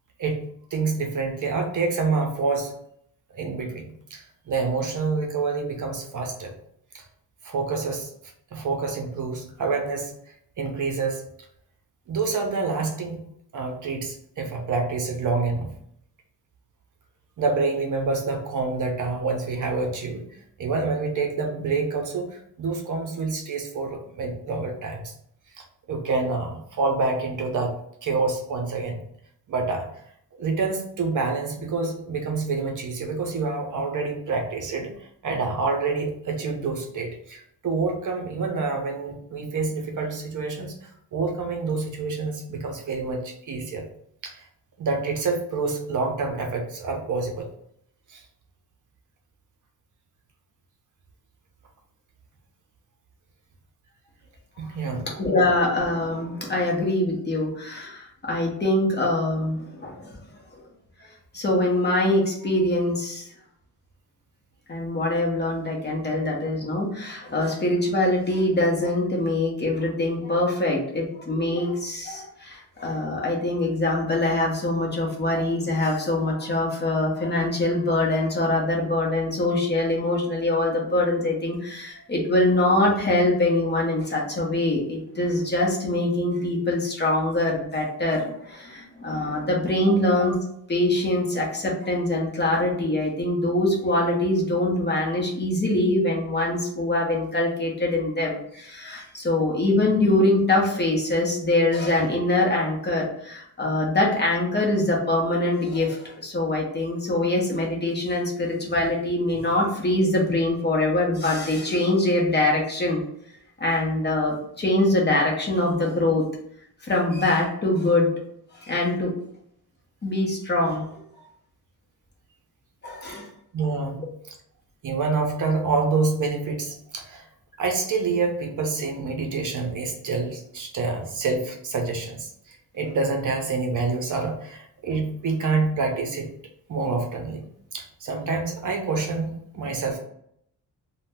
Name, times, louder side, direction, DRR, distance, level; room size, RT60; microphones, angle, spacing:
voice 1, 0.7-2.7 3.3-6.5 6.9-7.0 7.4-8.1 8.5-10.1 10.6-11.2 12.1-13.2 13.5-15.7 17.4-20.3 20.6-25.1 25.5-27.8 28.0-29.0 29.5-29.9 30.4-43.9 44.2-44.5 44.8-47.5 48.1-48.3 54.6-55.1 89.8-89.9 123.5-124.4 124.8-127.3 127.6-136.3 136.7-137.4 137.7-140.0, right 4 dB, 55° right, 3 dB, 0.5 m, -27 dB
voice 2, 55.2-60.1 61.3-63.3 64.7-90.3 90.7-113.0 113.6-116.3 116.8-118.1 118.6-119.2 120.0-120.9 121.2-121.3 122.8-123.3, left 1 dB, 25° left, -2 dB, 0.7 m, -23 dB
2.6 x 2.1 x 3.4 m, 0.70 s
wide cardioid pair, 145°, 38 cm